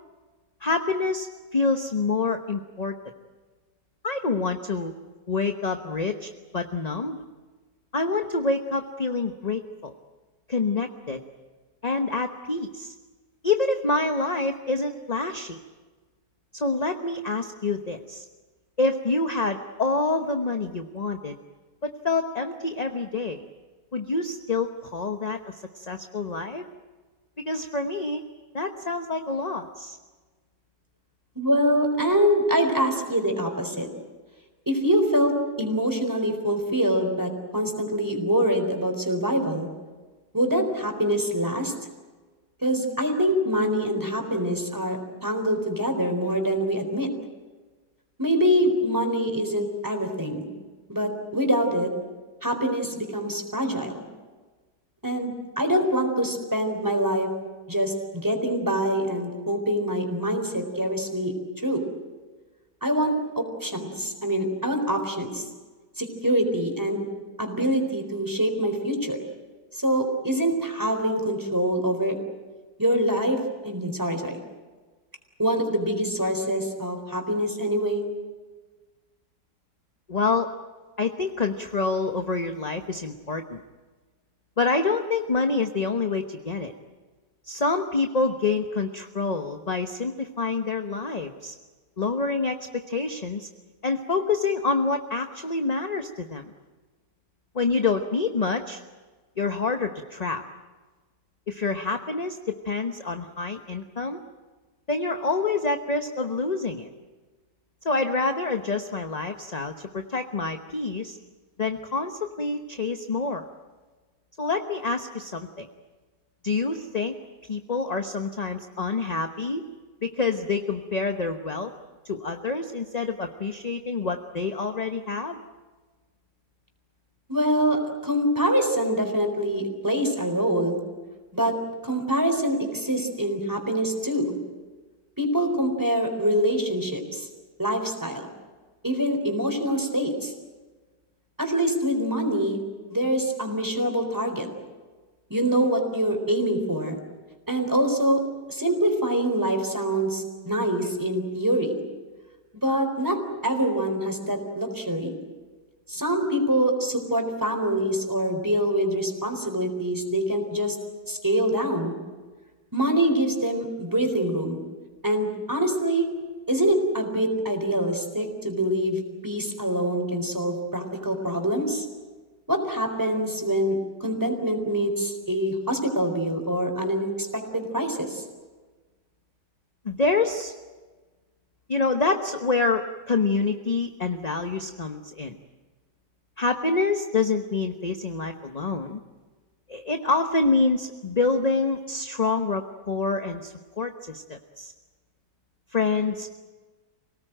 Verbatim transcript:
Happiness feels more important. I don't want to wake up rich but numb. I want to wake up feeling grateful, connected, and at peace, even if my life isn't flashy. So let me ask you this. If you had all the money you wanted but felt empty every day, would you still call that a successful life? Because for me, that sounds like a loss. Well, and I'd ask you the opposite. If you felt emotionally fulfilled but constantly worried about survival, would that happiness last? Because I think money and happiness are tangled together more than we admit. Maybe money isn't everything, but without it, happiness becomes fragile. And I don't want to spend my life just getting by and hoping my mindset carries me through. I want options. I mean, I want options, security, and ability to shape my future. So, isn't having control over your life, I mean, sorry, sorry, one of the biggest sources of happiness anyway? Well, I think control over your life is important. But I don't think money is the only way to get it. Some people gain control by simplifying their lives, lowering expectations, and focusing on what actually matters to them. When you don't need much, you're harder to trap. If your happiness depends on high income, then you're always at risk of losing it. So I'd rather adjust my lifestyle to protect my peace than constantly chase more. So let me ask you something. Do you think people are sometimes unhappy because they compare their wealth to others instead of appreciating what they already have? Well, comparison definitely plays a role, but comparison exists in happiness too. People compare relationships, lifestyle, even emotional states. At least with money, there's a measurable target. You know what you're aiming for. And also, simplifying life sounds nice in theory, but not everyone has that luxury. Some people support families or deal with responsibilities they can just scale down. Money gives them breathing room. And honestly, isn't it a bit idealistic to believe peace alone can solve practical problems? What happens when contentment meets a hospital bill or an unexpected crisis? There's, you know, that's where community and values comes in. Happiness doesn't mean facing life alone. It often means building strong rapport and support systems. Friends,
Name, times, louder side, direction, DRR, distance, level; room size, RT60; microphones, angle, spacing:
voice 1, 0.6-1.3 1.5-2.9 4.0-4.9 5.3-7.2 7.9-9.9 10.5-11.2 11.8-12.9 13.4-15.6 16.5-18.3 18.8-21.4 21.8-23.4 23.9-26.6 27.5-28.2 28.5-30.0 80.1-80.5 81.0-83.6 84.6-86.7 87.5-91.5 92.0-93.5 93.8-96.4 97.5-98.8 99.4-100.4 101.5-104.2 104.9-106.9 107.8-111.2 111.6-113.4 114.4-115.7 116.4-117.1 117.5-119.6 120.0-121.7 122.0-125.4 179.8-180.5 181.7-185.4 186.4-189.0 189.7-194.7 195.7-196.4, left 3 dB, 30° left, 5 dB, 1.0 m, -27 dB
voice 2, 31.4-33.9 34.7-39.7 40.3-41.7 42.6-47.1 48.2-50.5 50.9-51.9 52.4-54.0 55.0-57.3 57.7-61.3 61.6-61.9 62.8-65.4 66.0-67.1 67.4-69.2 69.7-72.2 72.8-74.4 75.4-78.1 127.3-130.8 131.3-131.6 131.8-134.4 135.2-137.3 137.6-138.3 138.8-140.3 141.4-142.6 142.9-144.5 145.3-147.0 147.5-148.2 148.5-151.8 152.6-155.1 155.9-160.8 161.1-162.0 162.7-164.6 165.0-166.1 166.5-171.8 172.5-178.2, equal, 10° right, 4 dB, 4.0 m, -25 dB
27.0 x 18.5 x 9.1 m, 1.3 s
omnidirectional pair, 1.8 m